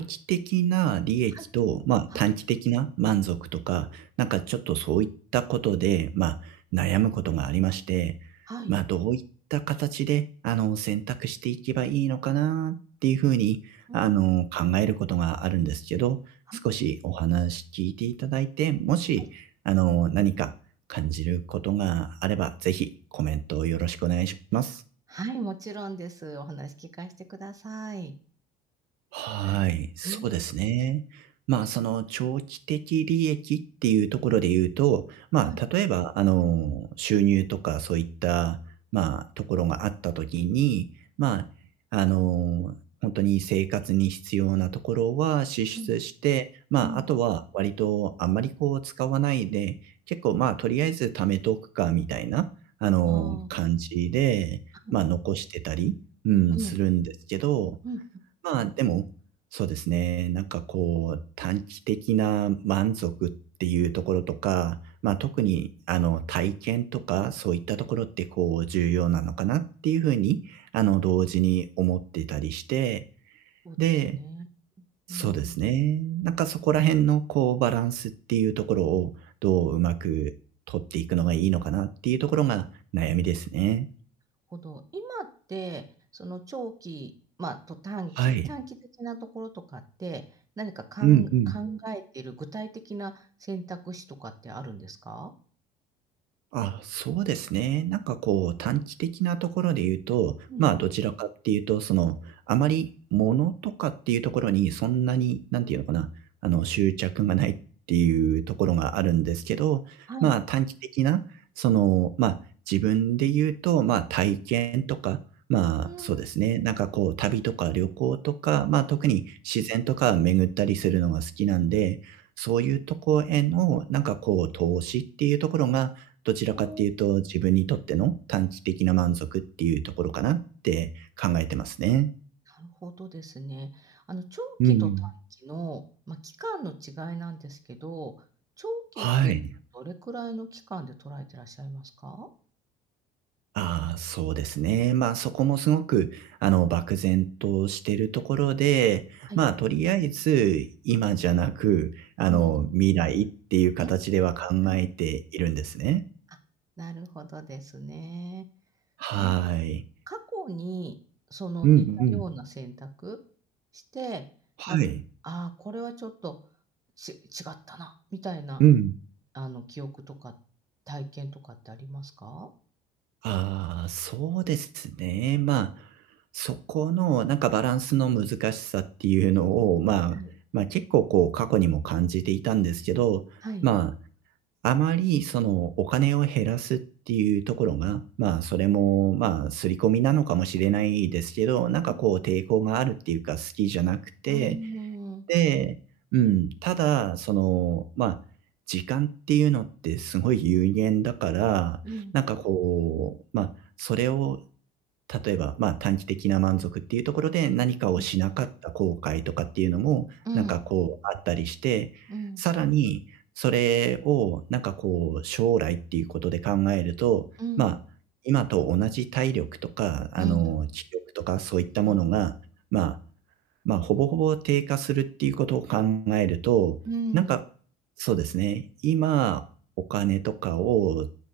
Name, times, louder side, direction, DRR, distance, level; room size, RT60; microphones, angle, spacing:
voice 1, 0.0-8.1 8.7-9.2 9.5-16.2 16.5-20.5 20.9-24.8 29.1-38.6 38.9-40.9 41.2-41.5 41.9-42.7 43.0-46.5 46.7-49.7 50.1-52.5 52.8-54.6 54.9-55.9 56.2-57.8 58.4-59.1 59.5-64.8 65.0-73.0 73.8-74.2 75.1-79.1 79.4-80.3 80.7-82.7 82.9-83.9 88.2-88.5 91.0-91.5 96.5-106.1 106.4-107.6 107.9-111.3 111.6-112.4 112.7-115.2 115.5-132.1 134.6-135.1 139.0-139.4 143.5-156.0 159.0-159.8 161.6-162.2 164.6-165.0 168.6-168.9 173.2-175.9 176.3-180.2 180.5-183.2 183.6-183.9 184.6-194.6 195.3-195.8 196.1-198.2 198.7-201.8 202.1-203.5 203.8-204.4 205.1-210.1 210.3-217.3 217.6-217.8 218.2-222.3 222.7-223.0 223.7-226.8 227.1-227.4 228.0-229.5 229.8-231.1, right 12 dB, 75° right, 14 dB, 0.4 m, -25 dB
voice 2, 25.1-28.1 29.4-29.6 30.0-30.3 35.4-35.6 45.7-46.0 46.8-47.1 53.1-53.5 54.9-55.0 56.5-56.8 57.8-58.0 73.6-73.8 74.1-74.5 75.1-75.8 79.7-79.9 84.5-85.8 86.1-87.1 87.4-90.2 90.6-95.3 100.5-100.7 110.1-110.3 115.8-116.2 119.0-119.1 126.6-126.8 132.5-135.1 135.4-135.8 136.1-138.1 138.6-139.4 139.7-142.3 149.3-149.4 152.3-152.6 153.8-153.9 154.6-154.9 156.8-158.4 159.2-159.3 160.1-160.9 161.3-163.2 163.7-164.2 164.7-164.8 165.2-166.3 167.0-168.6 169.3-170.3 170.9-172.5 180.1-180.3 183.4-183.7 191.9-192.0 194.3-195.3 201.8-202.1 207.5-207.6 208.0-208.1 210.3-210.5 212.1-212.4 217.4-217.7 220.2-220.5 221.8-222.0 226.9-227.4, right 3 dB, 20° right, 10 dB, 0.8 m, -37 dB
7.1 x 6.3 x 2.5 m, 0.43 s
cardioid pair, 120°, 16 cm